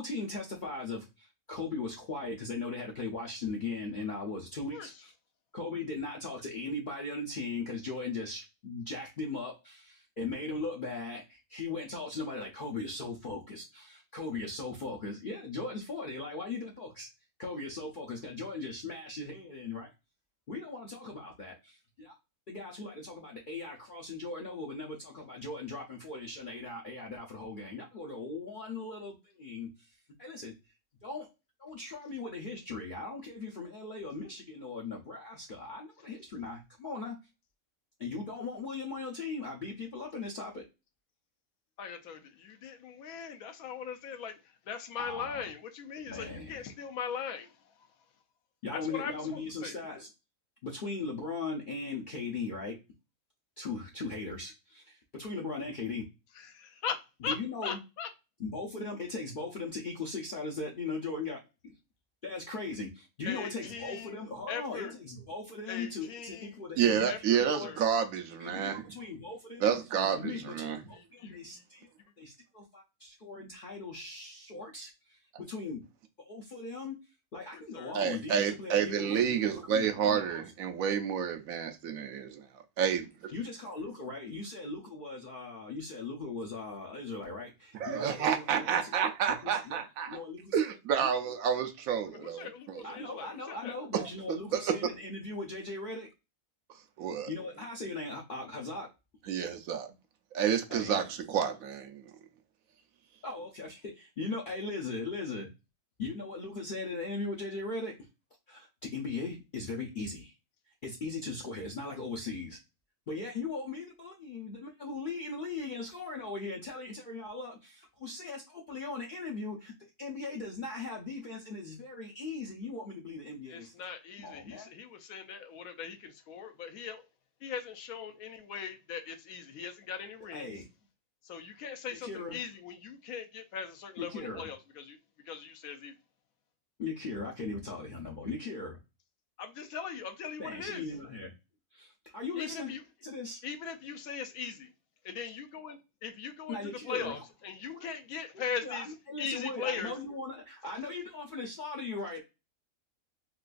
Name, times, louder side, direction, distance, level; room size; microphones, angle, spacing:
voice 1, 0.0-5.1 5.5-17.1 17.4-19.9 20.5-22.2 22.5-30.5 31.0-31.3 31.6-37.2 38.0-40.6 45.0-45.5 46.1-46.6 48.6-50.1 50.6-52.8 53.6-56.1 57.3-57.8 58.4-61.7 62.2-67.8 68.4-69.8 70.1-71.9 72.2-75.8 76.3-77.0 77.3-80.4 83.3-89.1 89.4-89.8 90.1-90.5 91.0-91.1 92.8-96.1 97.3-98.9 100.7-101.0 103.2-105.5 106.0-107.9 108.5-110.3 110.8-112.6 113.1-119.7 120.0-123.7 124.2-124.7 130.3-130.7 132.0-132.4 134.0-134.5 136.8-138.8 140.4-141.3 141.7-142.7 143.0-143.4 146.5-147.2 147.7-147.8 148.6-152.2, left 3 dB, 60° left, 0.5 m, -39 dB
voice 2, 41.8-44.4 44.7-47.7 48.7-49.7 56.4-57.0 57.2-57.4 57.6-58.1 63.2-64.2 64.5-64.9 65.7-66.6 67.1-67.8 71.2-71.6 77.7-77.9 92.1-93.7 123.5-127.0 127.4-130.5 131.2-135.0 135.3-135.9 139.4-140.8 142.4-142.8 143.4-144.7 145.0-149.9, left 7 dB, 80° left, 1.0 m, -40 dB
voice 3, 66.8-68.8 69.6-70.8 77.9-82.4 82.8-83.0 87.8-90.2 90.5-92.5 92.7-92.9 93.9-94.9 97.0-97.3 99.3-99.9 100.3-102.1, right 8 dB, 75° right, 1.0 m, -30 dB
3.8 x 2.3 x 2.4 m
omnidirectional pair, 1.5 m